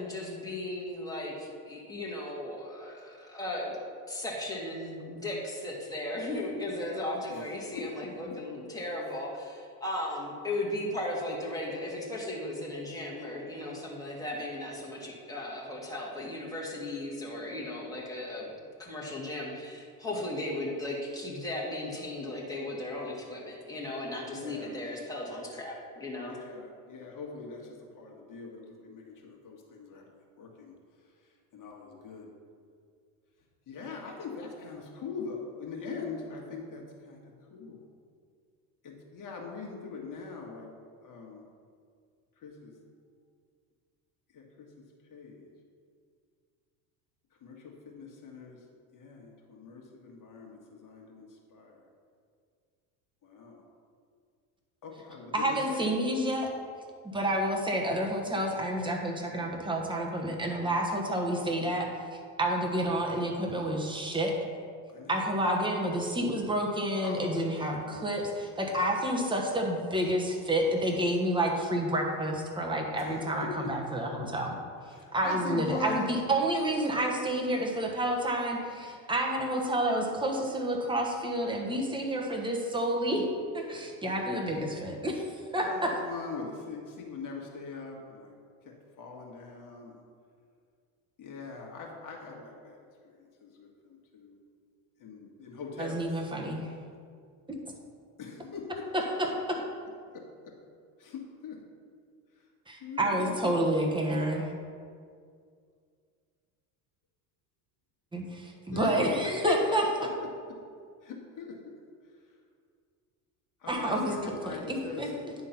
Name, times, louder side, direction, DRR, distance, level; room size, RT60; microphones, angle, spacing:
voice 1, 0.0-3.8 4.1-18.5 18.8-26.4, left 1 dB, 10° left, -4 dB, 2.0 m, -36 dB
voice 2, 7.3-7.8 20.1-20.3 24.3-24.8 26.3-27.6 28.0-30.0 30.4-30.7 31.5-32.3 33.7-37.8 38.8-40.7 41.0-41.4 42.4-42.7 44.3-44.7 45.1-45.5 47.4-48.6 48.9-51.3 51.5-51.8 53.2-53.6 54.8-56.0 64.9-65.2 67.0-68.1 73.0-73.7 74.9-76.1 85.6-88.4 89.0-89.9 91.2-92.8 93.0-94.4 95.0-96.0 96.5-96.6 98.2-98.8 99.2-99.3 101.0-101.5 102.8-103.3 108.7-109.8 111.0-111.6 113.6-115.0, left 4 dB, 45° left, 0 dB, 1.7 m, -41 dB
voice 3, 55.3-56.5 57.1-64.3 65.1-74.5 75.1-83.3 83.5-85.2 85.5-86.0 95.8-96.7 98.9-99.6 102.7-104.5 108.1-110.1 113.7-115.3, right 1 dB, 10° right, 0 dB, 1.3 m, -29 dB
10.0 x 3.8 x 5.8 m, 2.2 s
supercardioid pair, 105°, 45 cm